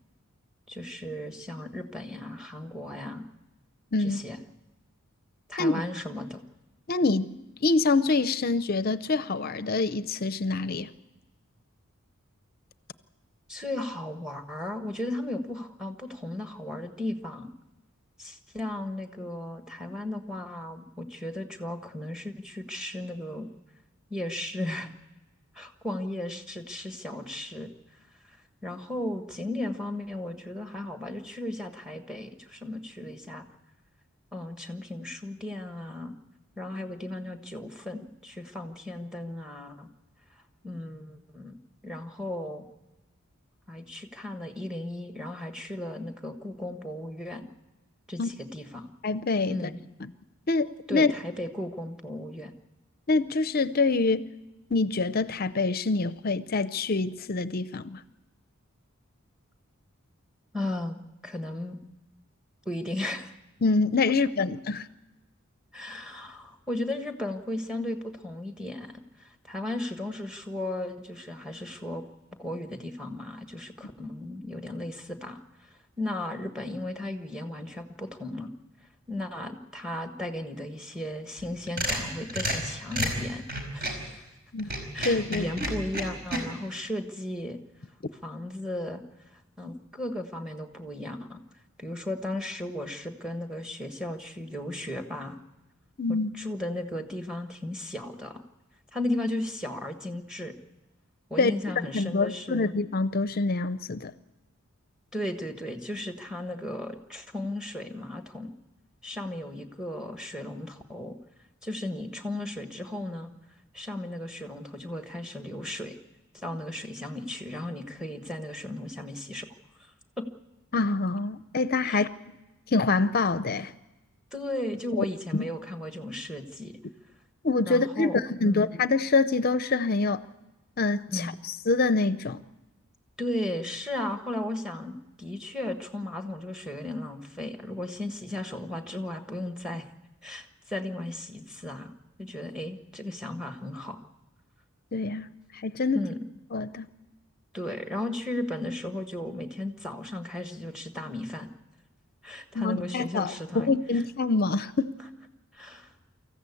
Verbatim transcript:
就是像日本呀、韩国呀这嗯，些，台那你湾什么的。那你印象最深、觉得最好玩的一次是哪里？最好玩儿，我觉得他们有不好呃不同的好玩儿的地方。像那个台湾的话，我觉得主要可能是去吃那个夜市，逛夜市吃小吃。然后景点方面，我觉得还好吧，就去了一下台北，就什么去了一下，嗯，诚品书店啊，然后还有个地方叫九份，去放天灯啊，嗯，然后还去看了一零一，然后还去了那个故宫博物院这几个地方。台北的是嗯，吗？那对，那台北故宫博物院。那就是对于你觉得台北是你会再去一次的地方吗？嗯，可能不一定。嗯，那日本呢？我觉得日本会相对不同一点。台湾始终是说，就是还是说国语的地方嘛，就是可能有点类似吧。那日本因为它语言完全不同嘛，那它带给你的一些新鲜感会更强一点。对对，语言不一样，然后设计房子，嗯，各个方面都不一样。比如说，当时我是跟那个学校去游学吧，我嗯，住的那个地方挺小的，它那地方就是小而精致。我对，印日本很象很深多住的的是，地方都是那样子的。对对对，就是它那个冲水马桶上面有一个水龙头，就是你冲了水之后呢，上面那个水龙头就会开始流水到那个水箱里去，然后你可以在那个水龙头下面洗手。啊，哎，它还挺环保的诶。对，就我以前没有看过这种设计。然我觉得日本后，很多它嗯，的设计都是很有，嗯、巧嗯，思的那种。对，是啊。后来我想，的确冲马桶这个水有点浪费啊，如果先洗一下手的话，之后还不用再再另外洗一次啊，就觉得诶，这个想法很好。对呀，还真的挺不嗯，错的。对。然后去日本的时候，就每天早上开始就吃大米饭，他然后那个学校太早食堂。不会侦探吗？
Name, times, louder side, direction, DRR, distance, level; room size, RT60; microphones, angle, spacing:
voice 1, 0.7-3.2 4.0-4.4 5.5-6.4 13.5-17.5 18.2-23.5 24.1-24.9 25.5-27.7 28.2-28.4 28.6-33.4 34.3-36.1 36.6-39.9 40.6-41.6 41.8-42.7 43.7-47.5 48.1-48.9 49.5-49.8 50.9-52.5 60.5-61.8 62.6-63.3 65.7-68.9 69.2-72.0 72.4-78.5 79.1-83.4 83.7-84.3 84.9-87.6 88.2-89.0 89.3-91.4 91.8-95.4 96.1-98.4 98.9-100.5 101.3-102.7 105.1-108.5 109.0-111.1 111.6-113.3 113.7-116.0 116.3-119.5 119.8-119.9 120.2-120.3 121.8-122.1 124.3-126.7 127.6-128.7 131.1-131.3 133.2-139.8 140.2-141.9 142.2-144.0 145.9-146.2 147.5-151.5 152.2-153.7 155.5-155.9, left 1 dB, 5° right, 6 dB, 1.4 m, -35 dB
voice 2, 3.9-4.2 5.6-5.8 6.9-7.3 7.6-10.9 48.2-48.3 49.0-49.7 50.0-50.1 50.5-51.1 53.1-54.3 54.7-58.0 63.6-64.8 84.5-84.7 85.0-85.5 96.0-96.3 101.4-101.5 101.9-104.1 120.7-122.1 122.7-123.7 125.0-125.1 125.3-125.5 127.4-130.2 130.8-131.3 131.7-132.4 144.9-145.3 145.5-146.0 146.5-146.9 152.5-155.0, left 3 dB, 45° left, 14 dB, 0.6 m, -25 dB
sound 1, 81.4-84.1 84.6-86.4, equal, 45° right, 4.9 m, -30 dB
24.5 x 14.5 x 8.4 m, 1.0 s
head